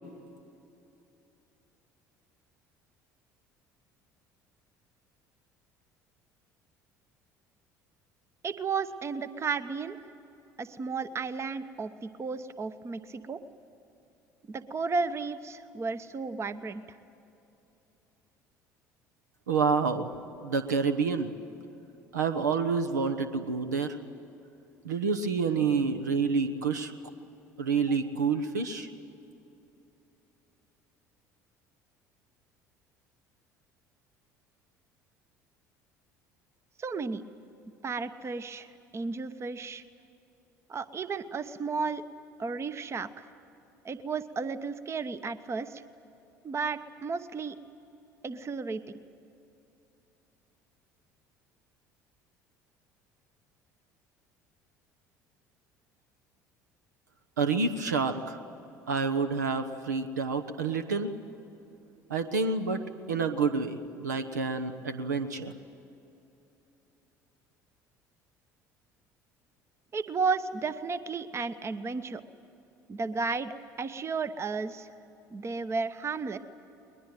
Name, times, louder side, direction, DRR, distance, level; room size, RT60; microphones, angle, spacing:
voice 1, 8.4-10.0 10.6-13.4 14.5-16.8 36.8-37.2 37.8-38.7 38.9-39.8 40.7-42.0 42.4-43.3 43.8-45.8 46.4-47.5 48.2-48.8 69.9-72.2 72.9-74.9 75.3-76.4, right 4 dB, 30° right, 13 dB, 1.0 m, -33 dB
voice 2, 19.5-20.1 20.4-21.3 22.1-24.0 24.8-26.9 27.6-28.9 57.4-58.4 58.9-61.1 62.1-62.8 63.1-65.5, right 5 dB, 80° right, 9 dB, 1.1 m, -28 dB
21.5 x 21.0 x 9.3 m, 2.9 s
figure-of-eight pair, 60°, 9 cm